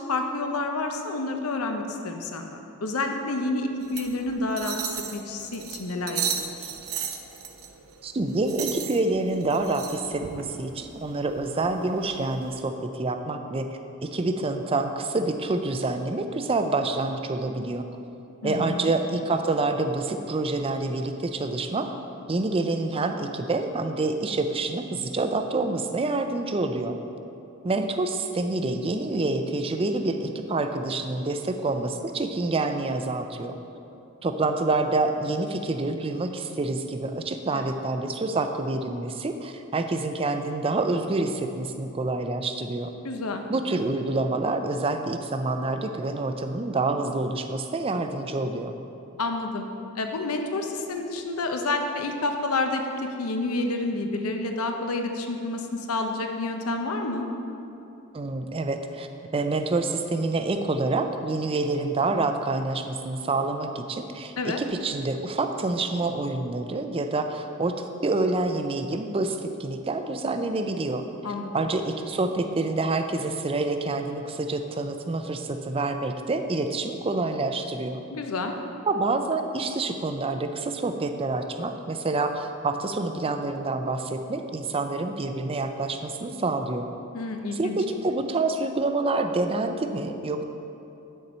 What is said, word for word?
farklı yollar varsa onları da öğrenmek isterim senden. Özellikle yeni ekip üyelerinin daha rahat hissetmesi için neler yapılır? Şimdi yeni ekip üyelerinin daha rahat hissetmesi için onlara özel bir hoş geldin sohbeti yapmak ve ekibi tanıtan kısa bir tur düzenlemek güzel bir başlangıç olabiliyor. Hı Ve hı. ayrıca ilk haftalarda basit projelerle birlikte çalışmak yeni gelenin hem ekibe hem de iş akışına hızlıca adapte olmasına yardımcı oluyor. Mentor sistemiyle yeni üyeye tecrübeli bir ekip arkadaşının destek olması çekingenliği azaltıyor. Toplantılarda yeni fikirleri duymak isteriz gibi açık davetlerde söz hakkı verilmesi herkesin kendini daha özgür hissetmesini kolaylaştırıyor. Güzel. Bu tür uygulamalar özellikle ilk zamanlarda güven ortamının daha hızlı oluşmasına yardımcı oluyor. Anladım. E, bu mentor sistemi dışında özellikle ilk haftalarda ekipteki yeni üyelerin birbirleriyle daha kolay iletişim kurmasını sağlayacak bir yöntem var mı? Hmm, Evet, E, mentor sistemine ek olarak yeni üyelerin daha rahat kaynaşmasını sağlamak için Evet. ekip içinde ufak tanışma oyunları ya da ortak bir öğlen yemeği gibi basit etkinlikler düzenlenebiliyor. Ayrıca Anladım. ekip sohbetlerinde herkese sırayla kendini kısaca tanıtma fırsatı vermek de iletişimi kolaylaştırıyor. Güzel. Ama bazen iş dışı konularda kısa sohbetler açmak, mesela hafta sonu planlarından bahsetmek insanların birbirine yaklaşmasını sağlıyor. Hmm, Senin ilginç. ekipte bu tarz uygulamalar denendi mi? Yok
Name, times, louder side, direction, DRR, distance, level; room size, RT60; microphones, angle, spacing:
voice 1, 0.1-6.2 18.4-18.9 37.5-37.6 43.0-43.4 49.2-49.7 49.9-57.3 64.4-64.6 71.2-71.7 78.1-78.5 87.1-87.8, left 2 dB, 80° left, 4 dB, 0.7 m, -29 dB
sound 1, 3.8-12.6, right 8 dB, 75° right, 0.7 m, -36 dB
voice 2, 8.0-13.7 14.0-17.9 18.4-21.9 22.3-27.0 27.6-33.6 34.2-42.9 43.5-48.7 58.1-71.0 71.5-78.0 78.8-86.8 87.5-90.4, right 2 dB, 25° right, 7 dB, 0.4 m, -27 dB
8.6 x 6.7 x 4.3 m, 2.8 s
head